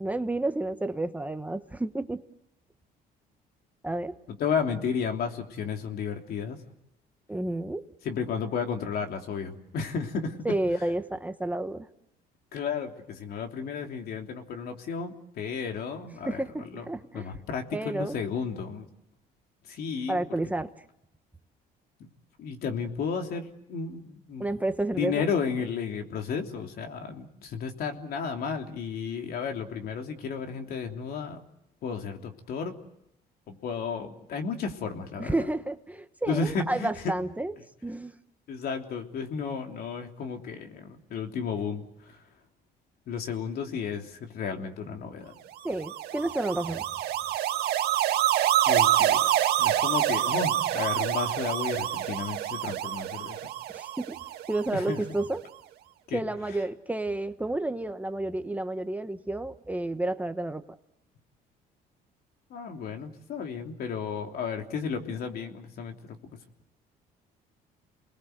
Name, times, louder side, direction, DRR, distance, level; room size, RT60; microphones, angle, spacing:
voice 1, 0.0-2.2 3.8-4.2 7.3-7.9 10.4-11.9 16.2-17.3 17.7-18.2 20.1-20.7 24.4-25.3 35.2-37.5 37.8-38.1 45.6-46.8 53.7-54.2 54.5-55.4 56.1-60.6, right 2 dB, 10° right, 9 dB, 1.1 m, -30 dB
voice 2, 4.3-6.6 8.0-10.3 12.5-16.9 17.1-18.9 19.7-20.2 22.0-22.1 22.4-24.5 24.9-31.4 31.8-32.7 33.5-35.5 36.3-36.9 38.5-42.2 43.1-45.3 48.7-49.2 49.6-53.5 54.7-55.0 56.1-56.2 62.5-66.4, left 6 dB, 65° left, 4 dB, 3.2 m, -33 dB
sound 1, 45.7-54.9, right 12 dB, 70° right, 1.7 m, -27 dB
29.5 x 20.5 x 8.0 m, 0.81 s
cardioid pair, 110°, 17 cm